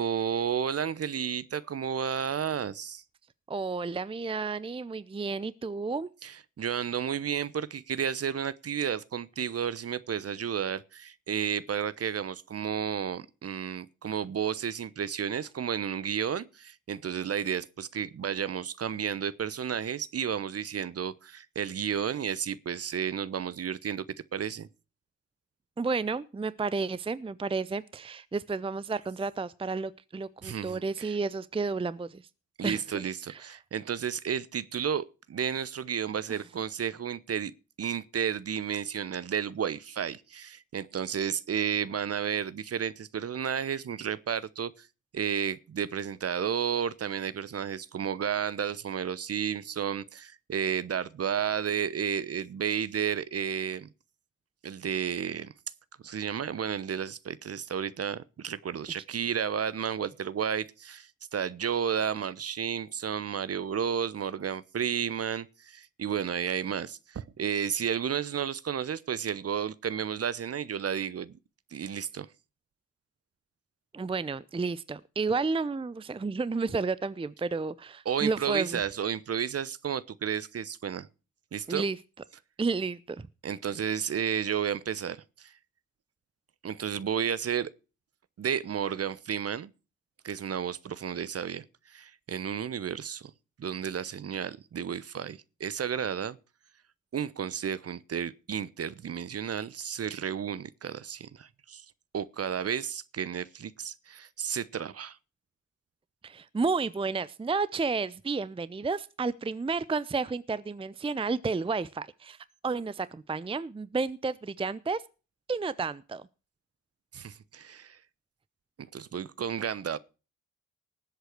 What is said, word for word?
Hola Angelita, ¿cómo vas? Hola, mi Dani, muy bien. ¿Y tú? Yo ando muy bien porque quería hacer una actividad contigo, a ver si me puedes ayudar eh, para que hagamos como, mm, como voces, impresiones, como en un guión. Entonces la idea es pues que vayamos cambiando de personajes y vamos diciendo el guión y así pues eh, nos vamos divirtiendo. ¿Qué te parece? Bueno, me parece, me parece. Después vamos a estar contratados para lo- locutores y esos que doblan voces. Listo, listo. Entonces, el título de nuestro guión va a ser Consejo Inter- Interdimensional del Wi-Fi. Entonces, eh, van a haber diferentes personajes, un reparto eh, de presentador, también hay personajes como Gandalf, Homero Simpson, eh, Darth Vader, eh, eh, Vader, eh, el de, ¿cómo se llama? Bueno, el de las espaditas está ahorita, recuerdo, Shakira, Batman, Walter White, está Yoda, Mark Simpson, Mario Bros, Morgan Freeman, y bueno, ahí hay más. Eh, si alguno de esos no los conoces, pues si algo cambiamos la escena y yo la digo, y listo. Bueno, listo. Igual no, o sea, no me salga tan bien, pero O lo podemos. improvisas, o improvisas como tú crees que suena. ¿Listo? Listo, listo. Entonces eh, yo voy a empezar. Entonces voy a hacer de Morgan Freeman, que es una voz profunda y sabia. En un universo donde la señal de Wi-Fi es sagrada, un consejo inter- interdimensional se reúne cada cien años o cada vez que Netflix se traba. Muy buenas noches, bienvenidos al primer consejo interdimensional del Wi-Fi. Hoy nos acompañan mentes brillantes y no tanto. Entonces voy con Gandalf.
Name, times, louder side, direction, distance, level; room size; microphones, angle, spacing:
voice 1, 0.0-3.0 6.2-24.0 24.3-24.7 30.4-31.2 32.6-37.5 37.8-44.9 45.1-53.9 54.6-55.5 56.0-71.4 71.7-72.3 78.0-81.1 81.5-81.9 83.4-85.5 86.6-87.7 88.4-89.7 90.2-93.3 93.6-96.4 97.1-101.8 102.1-105.2 117.1-118.0 118.8-120.0, right 8 dB, 35° right, 1.0 m, -32 dB
voice 2, 3.5-6.1 25.8-32.2 32.6-33.0 33.3-33.4 36.3-36.4 73.9-78.8 81.7-82.0 82.6-83.3 106.2-112.4 112.6-115.0 115.5-116.2, right 4 dB, 15° right, 0.7 m, -31 dB
19.5 x 8.0 x 4.6 m
hypercardioid pair, 45°, 40 cm